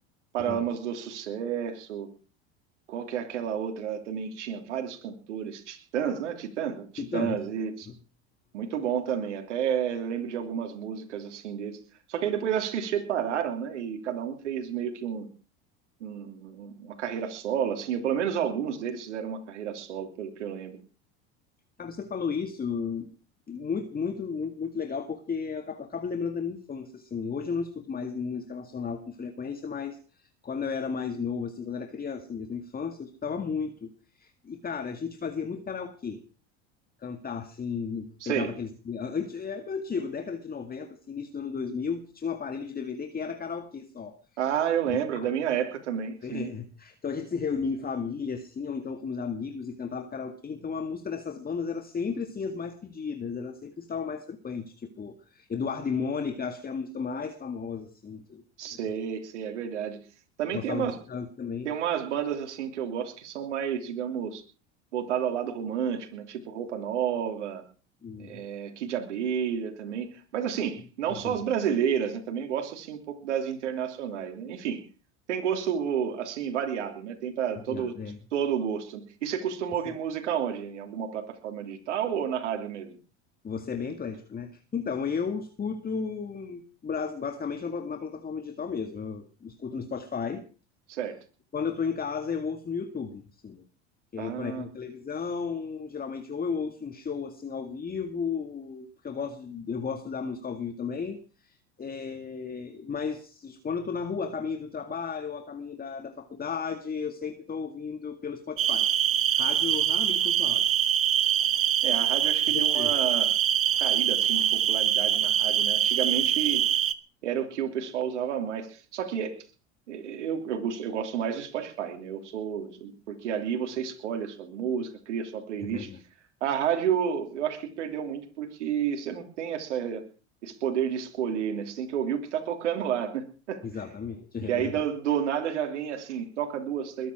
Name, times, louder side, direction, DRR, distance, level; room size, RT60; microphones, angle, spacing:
voice 1, 0.3-2.1 2.9-7.9 8.5-11.8 12.1-15.3 16.0-20.8 38.2-38.5 44.4-46.5 58.6-60.0 60.4-61.0 61.6-64.4 64.9-67.6 68.2-74.8 75.3-78.0 78.3-83.0 90.9-91.2 94.2-94.6 111.8-113.3 113.8-116.6 117.2-119.4 119.9-125.9 126.4-130.0 130.4-133.6 134.5-137.1, right 8 dB, 85° right, 5 dB, 3.2 m, -31 dB
voice 2, 7.0-7.4 7.9-8.0 21.8-23.2 23.5-33.9 34.2-36.2 37.0-44.2 46.2-58.8 60.5-61.7 68.0-68.4 71.1-71.5 77.7-78.2 79.9-80.0 83.4-90.4 91.5-93.6 94.1-108.9 109.3-110.6 112.5-112.9 125.6-126.0 133.6-134.8, left 5 dB, 25° left, 8 dB, 2.0 m, -34 dB
sound 1, 108.6-116.9, right 10 dB, 40° right, 1.5 m, -24 dB
21.5 x 10.0 x 6.2 m, 0.37 s
hypercardioid pair, 90°, 35 cm